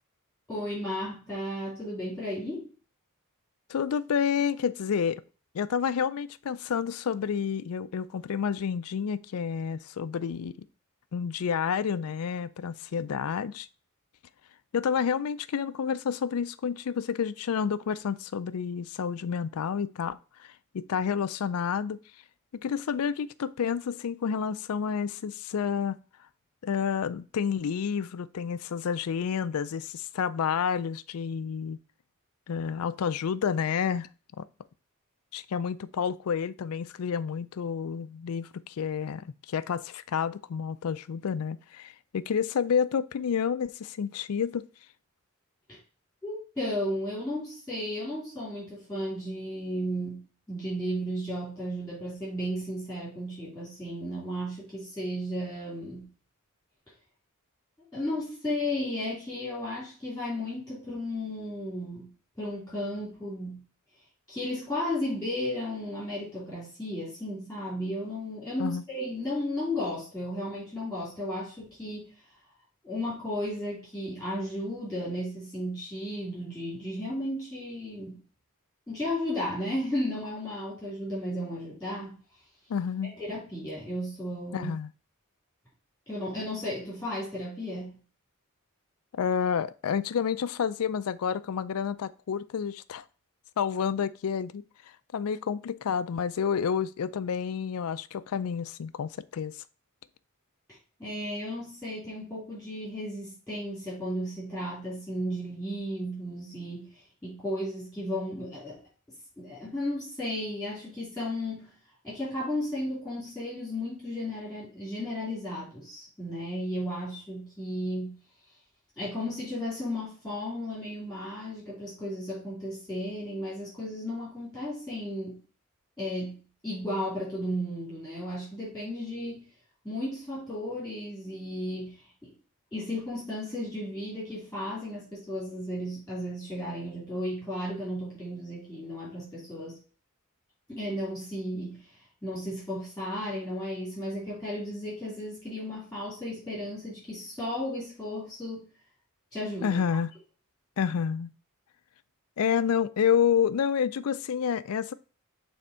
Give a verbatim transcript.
Oi, Marta, tudo bem por aí? Tudo bem, quer dizer, eu estava realmente pensando sobre. Eu, eu comprei uma agendinha que é sobre um diário, né, para ansiedade. Eu estava realmente querendo conversar sobre isso contigo. Eu sei que a gente já andou conversando sobre saúde mental e tal, e está relacionado. Eu queria saber o que que tu pensa, assim, com relação a esses. ah, tem livro, tem essas agendas, esses trabalhos de ah, autoajuda, né? Acho que é muito Paulo Coelho também escrevia muito livro que é, que é classificado como autoajuda, né? Eu queria saber a tua opinião nesse sentido. Então, eu não sei, eu não sou muito fã de, de livros de autoajuda, para ser bem sincera contigo, assim, não acho que seja, eu não sei, é que eu acho que vai muito para um, para um campo que eles quase beiram a meritocracia, assim, sabe? Eu não, eu não Aham, sei, não, não gosto, eu realmente não gosto. Eu acho que uma coisa que ajuda nesse sentido de, de realmente de ajudar, né? Não é uma autoajuda, mas é um ajudar, é aham, terapia. Eu sou, aham. eu não, eu não sei, tu faz terapia? Ah, antigamente eu fazia, mas agora, como a grana tá curta, a gente tá salvando aqui e ali. Tá meio complicado, mas eu, eu, eu também eu acho que é o caminho, sim, com certeza. É, eu não sei, tem um pouco de resistência quando se trata assim de livros e, e coisas que vão, eh, eh, eu não sei, acho que são, é que acabam sendo conselhos muito genera- generalizados, né? E eu acho que é como se tivesse uma fórmula meio mágica para as coisas acontecerem, mas as coisas não acontecem igual para todo mundo, né? Eu acho que depende de muitos fatores e, e circunstâncias de vida que fazem as pessoas às vezes, às vezes chegarem onde eu tô. E claro que eu não estou querendo dizer que não é para as pessoas é, não se não se esforçarem, não é isso, mas é que eu quero dizer que às vezes cria uma falsa esperança de que só o esforço te ajuda. Aham, aham. É, não, eu, não, eu digo assim, é essa.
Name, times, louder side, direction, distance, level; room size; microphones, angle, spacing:
voice 1, 0.5-2.7 45.7-45.8 46.2-50.2 50.5-56.1 57.9-62.1 62.4-63.6 64.3-72.1 72.8-78.2 78.9-82.2 83.1-84.7 86.1-88.0 101.0-106.9 107.2-108.8 109.4-111.7 112.0-118.1 119.0-125.4 126.0-129.4 129.8-132.0 132.2-132.3 132.7-139.8 140.7-141.8 142.2-148.6 149.3-149.8, left 1 dB, 5° left, 3.0 m, -34 dB
voice 2, 3.7-5.2 5.5-10.7 11.1-13.7 14.7-22.0 22.6-26.0 26.6-31.8 32.5-34.1 34.4-34.5 35.3-44.6 68.6-68.8 82.7-83.1 84.5-84.9 89.1-93.0 93.6-94.6 95.1-99.5 149.6-150.1 150.8-151.3 152.4-154.9, left 7 dB, 80° left, 0.4 m, -29 dB
6.7 x 3.6 x 4.2 m
head